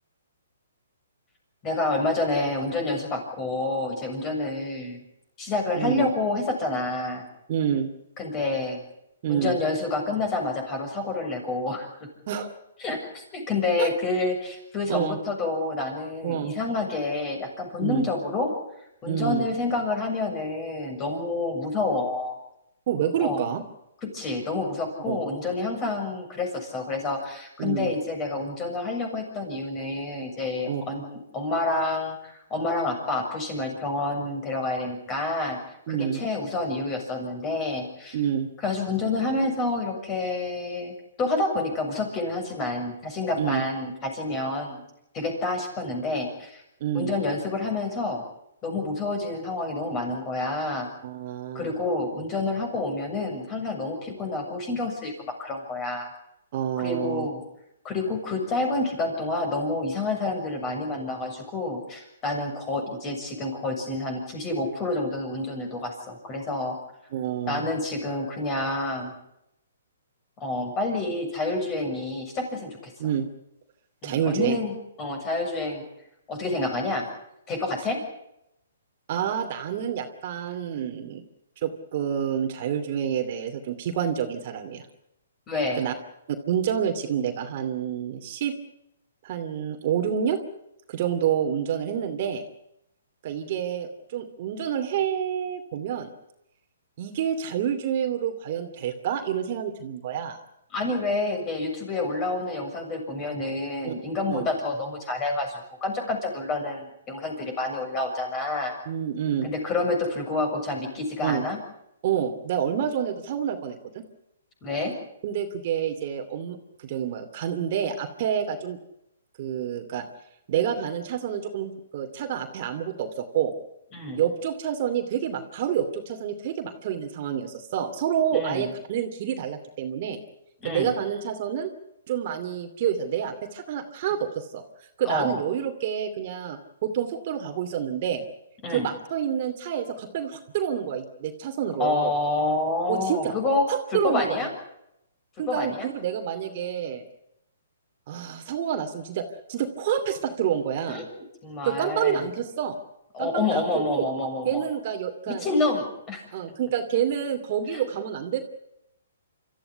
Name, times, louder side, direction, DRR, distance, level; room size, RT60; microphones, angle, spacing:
voice 1, 1.6-5.0 5.4-7.2 8.2-8.8 9.3-11.9 12.8-18.5 19.0-22.4 23.2-23.4 24.0-35.6 35.9-38.2 38.6-44.9 45.1-46.6 46.9-48.2 48.6-50.9 51.5-56.1 56.8-57.4 57.8-66.8 67.5-69.1 70.4-72.9 74.0-75.8 76.3-77.1 77.5-78.0 85.5-85.8 100.7-108.8 109.4-111.6 114.6-114.9 123.9-124.2 128.3-128.7 130.6-130.9 135.0-135.4 138.6-138.9 141.8-144.5 145.5-145.9 150.9-152.2 153.1-154.6 155.3-156.2 157.7-157.9, left 2 dB, 20° left, 3 dB, 7.0 m, -28 dB
voice 2, 5.7-6.1 7.5-7.9 9.2-9.5 12.3-12.5 13.8-13.9 14.9-15.2 16.2-16.5 17.8-18.1 19.1-19.5 22.9-23.6 25.1-25.2 27.6-27.9 30.7-30.8 35.9-36.2 38.1-38.5 43.4-43.6 46.8-47.1 51.0-51.7 56.5-57.3 67.1-67.7 73.0-73.3 74.0-74.6 79.1-81.2 81.6-84.9 85.8-85.9 86.3-88.6 89.2-90.4 90.9-92.4 93.2-96.1 97.0-100.4 103.8-103.9 104.3-104.5 108.9-109.5 111.2-111.4 112.0-114.0 115.2-118.8 119.4-120.0 120.5-123.5 124.2-130.2 130.6-131.7 132.1-134.6 135.0-138.2 138.7-142.2 142.9-143.3 143.7-144.5 145.4-147.0 148.1-151.0 151.6-152.8 153.2-154.1 154.4-155.4 156.3-158.4, right 9 dB, 40° right, 5 dB, 2.5 m, -28 dB
26.0 x 14.5 x 9.9 m, 0.83 s
hypercardioid pair, 155°, 0 cm